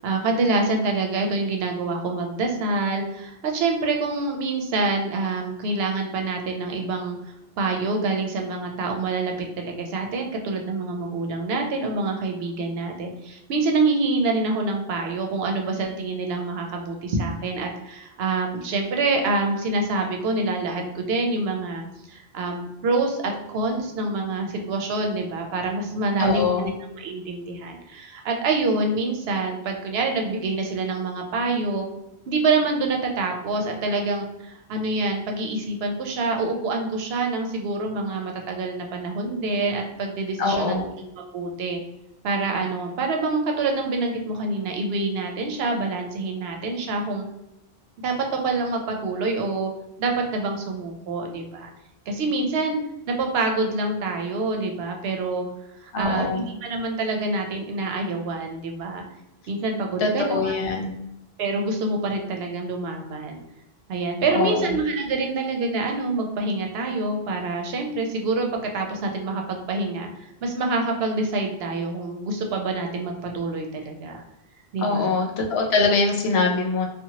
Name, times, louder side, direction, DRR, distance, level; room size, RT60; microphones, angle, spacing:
voice 1, 0.0-7.2 7.6-21.8 22.1-31.9 32.3-40.8 41.1-41.8 42.2-47.3 48.0-49.7 50.0-51.7 52.1-52.8 53.1-55.4 55.8-59.0 59.5-60.5 61.4-63.4 63.9-68.5 68.7-70.1 70.4-74.2 74.7-75.1, right 3 dB, 80° right, 2 dB, 0.8 m, -26 dB
voice 2, 26.2-26.7 40.4-40.9 55.9-56.4 60.0-60.9 64.3-64.8 74.8-76.9, left 4 dB, 85° left, 1 dB, 0.9 m, -23 dB
2.7 x 2.3 x 2.8 m, 0.90 s
omnidirectional pair, 1.0 m